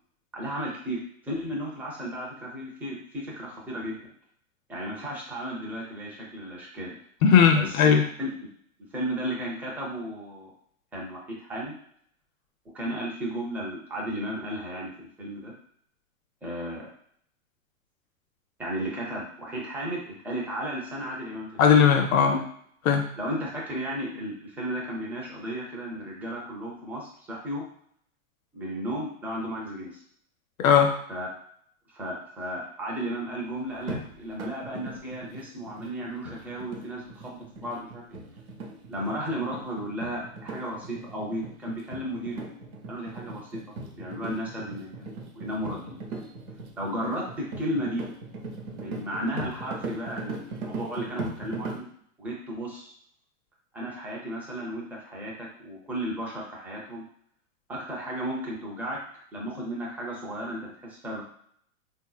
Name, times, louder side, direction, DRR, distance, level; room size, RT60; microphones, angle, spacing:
voice 1, 0.3-4.0 4.7-7.0 7.5-8.3 8.9-10.5 10.9-11.2 11.5-11.8 12.7-15.5 16.4-16.9 18.6-21.8 22.3-22.4 23.2-27.6 28.5-30.0 31.1-31.3 31.9-38.2 38.9-42.4 42.9-43.5 43.9-46.0 46.8-48.0 48.7-51.8 52.2-52.9 53.7-57.0 57.7-59.0 59.3-61.2, equal, 5° right, -4 dB, 0.4 m, -34 dB
voice 2, 7.2-8.1 21.6-22.3 22.9-23.0 30.6-30.9, left 7 dB, 75° left, 3 dB, 0.7 m, -18 dB
sound 1, 33.9-51.8, right 3 dB, 85° right, 0.9 m, -39 dB
3.6 x 2.7 x 2.3 m, 0.64 s
hypercardioid pair, 125°, 42 cm